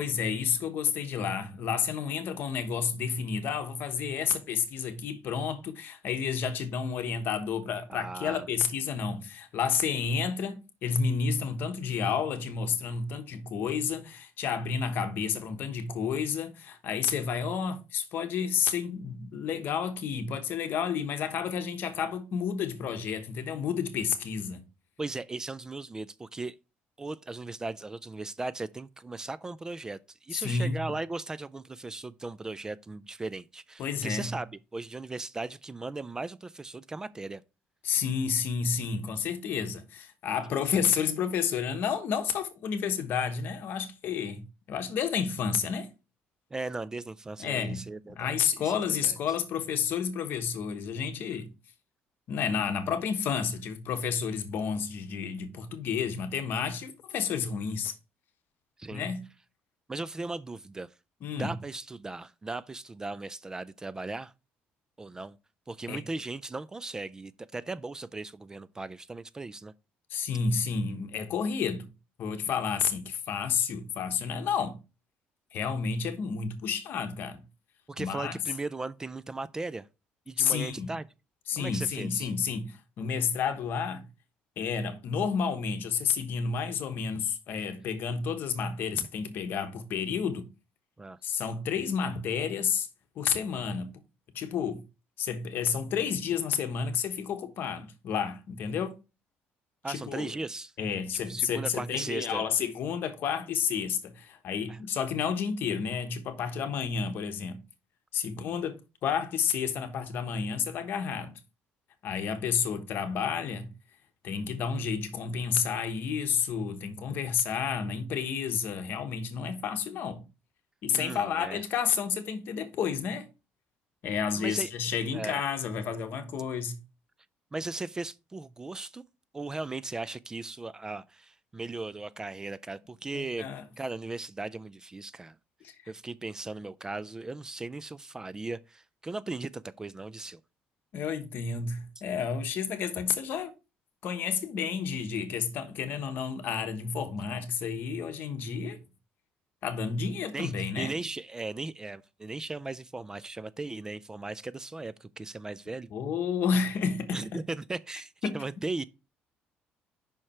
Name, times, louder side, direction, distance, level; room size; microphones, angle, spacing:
voice 1, 0.0-24.6 30.3-30.9 33.8-34.3 37.8-45.9 47.4-51.5 52.3-58.0 58.9-59.2 61.2-61.6 65.9-66.0 70.1-71.9 72.2-74.8 75.5-77.4 78.0-78.4 80.4-80.9 81.5-84.1 84.6-90.5 91.2-92.9 93.2-93.9 94.3-94.8 95.2-99.0 99.9-100.3 100.8-107.6 108.1-111.4 112.0-113.7 114.2-120.2 120.8-123.3 124.0-126.8 133.1-133.6 135.6-135.7 140.9-143.5 144.0-148.8 149.6-150.9 155.9-157.2 158.2-158.4, left 6 dB, 60° left, 1.1 m, -30 dB
voice 2, 7.9-8.5 25.0-26.6 27.0-37.4 46.5-49.2 58.8-59.1 59.9-60.9 61.4-64.3 65.0-65.4 65.7-69.7 77.9-79.9 80.3-81.0 81.6-82.3 88.9-89.1 91.0-91.2 99.8-100.7 101.3-102.4 104.7-104.8 120.9-121.6 124.4-124.7 125.1-125.5 127.5-129.0 129.3-133.5 133.8-135.4 135.9-140.4 150.3-155.9 157.1-158.8, right 3 dB, 15° right, 0.3 m, -37 dB
5.7 x 4.8 x 4.3 m
cardioid pair, 120°, 4 cm